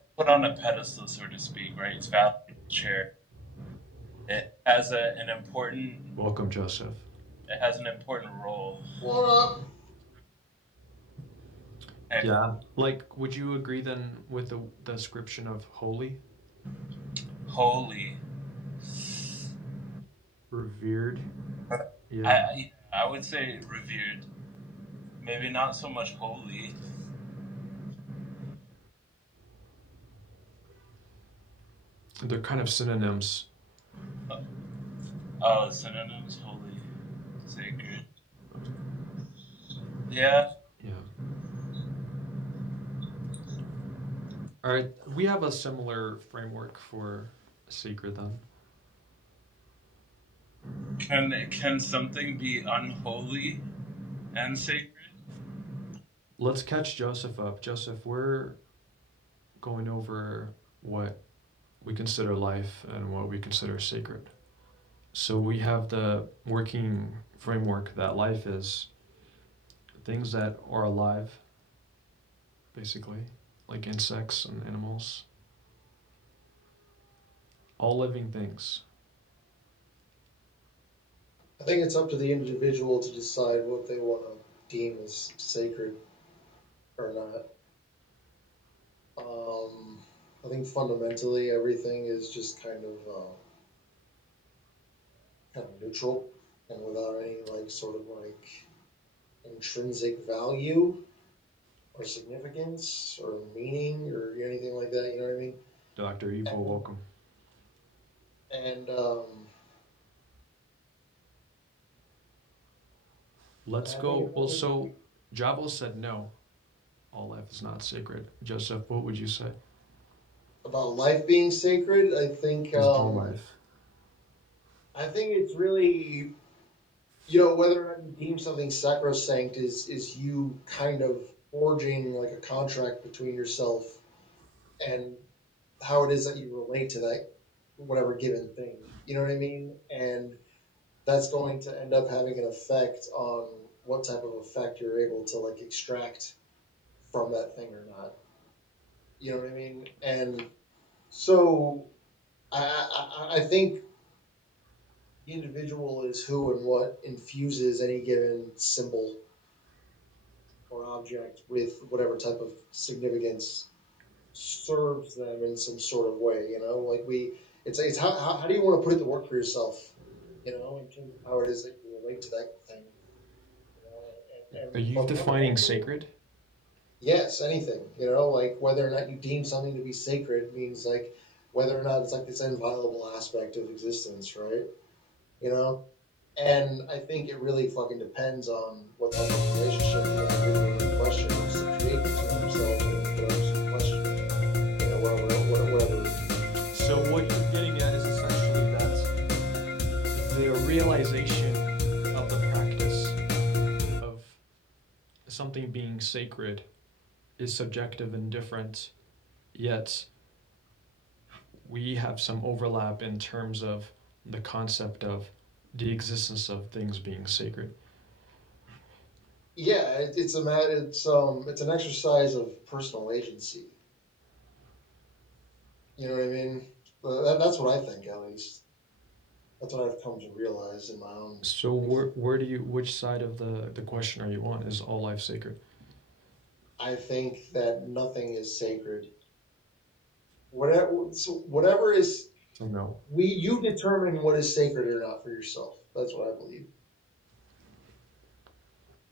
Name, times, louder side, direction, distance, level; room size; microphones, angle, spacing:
voice 1, 0.3-2.3 2.7-3.0 3.6-3.8 4.3-6.2 7.5-9.2 12.1-12.2 16.6-20.0 21.1-21.8 22.2-22.6 22.9-28.6 33.9-38.0 38.4-40.5 41.0-44.5 50.6-56.0, right 2 dB, 10° right, 0.4 m, -32 dB
voice 2, 3.5-4.3 6.2-7.5 10.1-10.2 11.1-16.2 20.5-21.3 22.1-22.4 32.1-33.4 40.8-41.1 44.6-47.3 47.7-48.4 56.4-58.5 59.6-60.5 60.8-61.1 61.8-64.3 65.1-68.9 70.0-71.4 72.7-73.3 73.7-75.2 77.8-78.8 106.0-107.0 113.7-114.9 115.3-116.3 117.1-119.5 122.7-123.6 127.2-127.3 130.7-130.8 138.8-139.0 170.1-170.7 171.1-171.3 172.1-172.3 173.1-173.2 174.5-176.0 196.4-199.1 200.2-201.7 202.1-203.1 204.0-204.3 205.3-206.6 207.4-208.9 209.6-210.0 211.3-211.4 211.7-213.9 214.2-215.3 215.7-217.7 218.7-219.0 231.4-235.5 242.6-242.9 247.6-247.8, right 3 dB, 90° right, 0.5 m, -32 dB
voice 3, 9.0-9.7 81.6-84.4 84.7-85.9 87.0-87.4 89.2-90.0 90.4-93.3 95.5-96.2 96.7-98.6 99.4-101.0 101.9-105.5 106.5-106.8 108.5-109.4 113.8-114.6 120.6-123.3 124.9-126.3 127.3-131.2 131.5-133.9 134.8-135.2 135.8-137.2 137.8-140.3 141.1-146.3 147.1-148.1 149.2-150.4 151.1-151.8 152.5-153.7 155.3-159.1 160.7-163.7 164.3-167.3 167.7-169.9 170.4-172.9 173.8-175.8 177.0-181.0 181.5-184.6 185.4-185.8 186.4-194.0 194.8-196.1 197.0-197.4 219.6-223.6 226.0-226.6 227.0-228.6 229.6-231.4 236.8-239.0 240.5-242.2 243.1-245.7 245.9-246.6, equal, 30° left, 0.8 m, -29 dB
sound 1, 189.1-204.0, left 2 dB, 55° left, 0.4 m, -27 dB
2.9 x 2.2 x 2.6 m
head